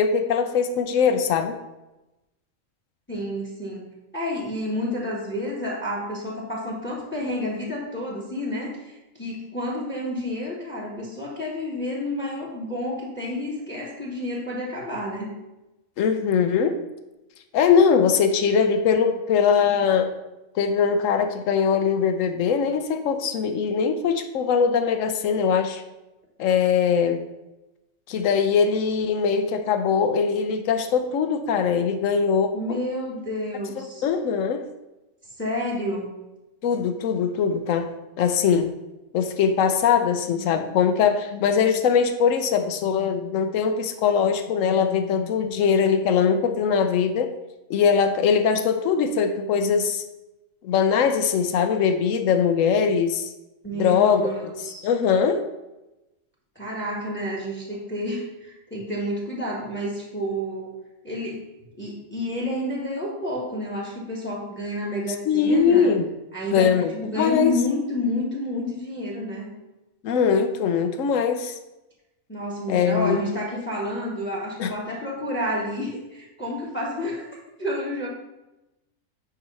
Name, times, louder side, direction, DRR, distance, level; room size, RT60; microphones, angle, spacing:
voice 1, 0.0-1.6 16.0-16.8 17.5-20.1 20.5-25.8 26.4-27.3 28.1-32.8 33.8-34.7 36.6-37.9 38.2-38.7 39.1-47.3 47.7-50.0 50.6-53.3 53.7-54.2 54.8-55.5 65.3-66.0 66.5-67.5 70.0-71.5 72.7-73.2 74.6-74.7, left 6 dB, 80° left, 7 dB, 1.0 m, -21 dB
voice 2, 3.1-3.8 4.1-15.3 32.5-34.1 35.4-36.1 53.6-54.9 56.5-60.7 61.0-61.4 61.8-65.9 66.3-69.5 72.3-77.3 77.6-78.1, left 1 dB, 10° left, -3 dB, 1.4 m, -30 dB
8.5 x 3.0 x 5.5 m, 0.99 s
omnidirectional pair, 1.4 m